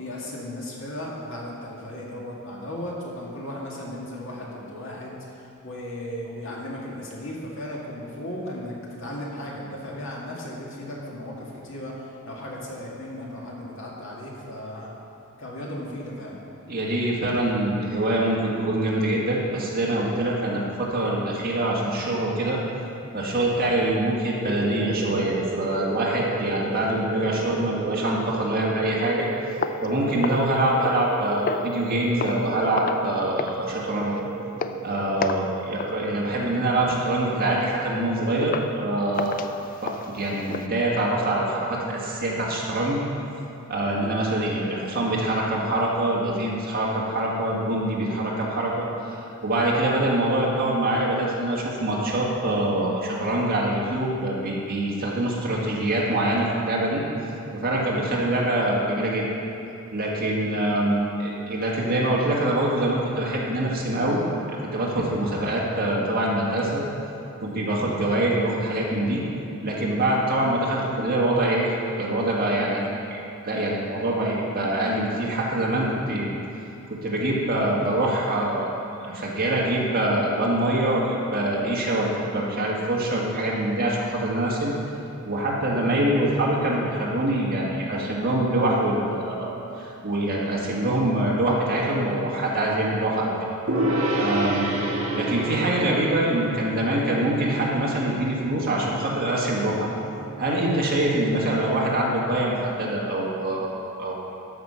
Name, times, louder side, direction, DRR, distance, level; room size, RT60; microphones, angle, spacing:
voice 1, 0.0-14.9 15.4-16.4, left 1 dB, 60° left, -4 dB, 2.1 m, -36 dB
voice 2, 16.7-22.6 23.1-29.3 29.8-34.2 34.8-39.4 39.8-43.0 43.7-49.2 49.4-57.0 57.5-59.3 59.9-64.2 64.5-66.8 67.4-69.2 69.6-76.3 77.0-78.7 79.0-84.7 85.3-89.5 89.8-93.3 94.1-94.7 95.1-99.9 100.4-104.3, right 1 dB, 45° right, -3 dB, 1.8 m, -24 dB
sound 1, 24.4-38.8, right 3 dB, 30° right, 0.3 m, -34 dB
sound 2, 29.6-31.1 31.4-31.8 32.2-32.5 32.8-33.1 33.4-33.6 34.0-34.2 34.6-34.8 35.2-35.5 35.8-36.0 36.4-36.7 37.1-37.2 37.7-37.8 38.4-38.7 39.1-40.7, left 5 dB, 40° left, 0.4 m, -32 dB
Gong, 93.7-101.1, right 1 dB, 75° right, 1.3 m, -29 dB
13.0 x 6.0 x 5.7 m, 2.9 s
head